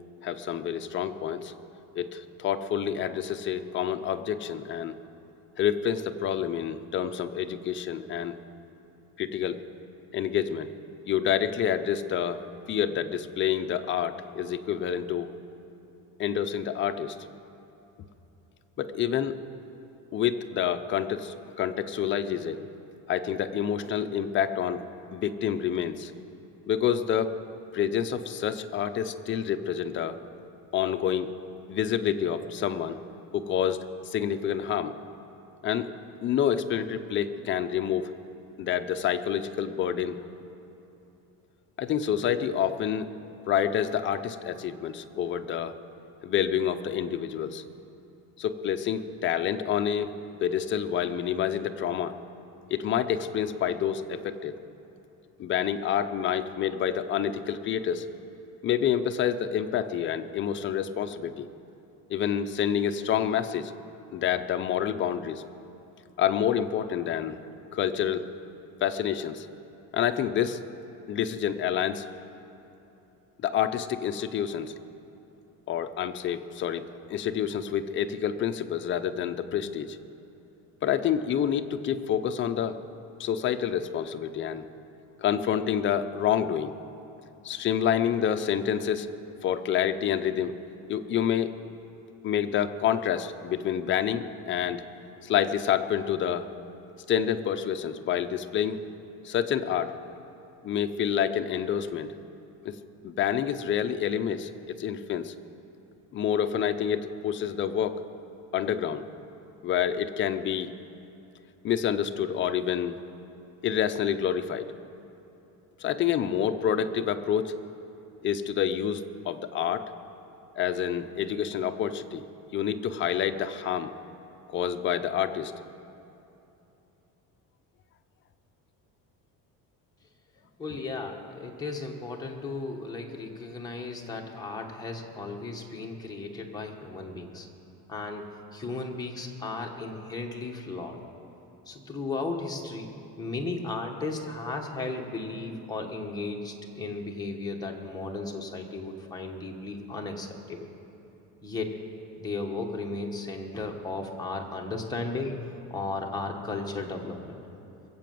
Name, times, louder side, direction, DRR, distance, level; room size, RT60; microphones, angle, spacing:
voice 1, 0.2-1.5 2.0-5.0 5.6-8.4 9.2-9.6 10.1-10.7 11.1-15.3 16.2-17.2 18.8-19.4 20.1-22.7 23.1-24.8 25.1-26.1 26.7-27.4 27.7-30.2 30.7-31.3 31.7-33.0 33.3-34.9 35.6-35.9 36.2-38.1 38.6-40.2 41.8-43.1 43.5-45.7 46.2-47.6 48.4-50.1 50.4-52.2 52.7-54.6 55.4-58.1 58.6-61.5 62.1-63.7 64.1-65.4 66.2-67.4 67.7-68.3 68.8-69.5 69.9-70.6 71.1-72.1 73.4-74.7 75.7-80.0 80.8-82.8 83.2-84.7 85.2-86.7 87.4-89.1 89.4-90.6 90.9-91.5 92.2-94.8 95.2-96.5 97.1-98.8 99.2-99.9 100.6-102.1 102.6-102.8 103.0-105.3 106.1-108.0 108.5-109.0 109.6-110.7 111.6-113.0 113.6-114.7 115.8-117.5 118.2-119.9 120.6-122.2 122.5-123.9 124.5-125.5, left 9 dB, 30° left, 8 dB, 0.6 m, -28 dB
voice 2, 130.6-137.5 137.9-141.0 141.7-142.9 143.2-150.7 151.4-151.9 152.2-157.4, left 3 dB, 10° left, 0 dB, 1.3 m, -35 dB
22.5 x 7.7 x 7.7 m, 2.9 s
cardioid pair, 165°, 37 cm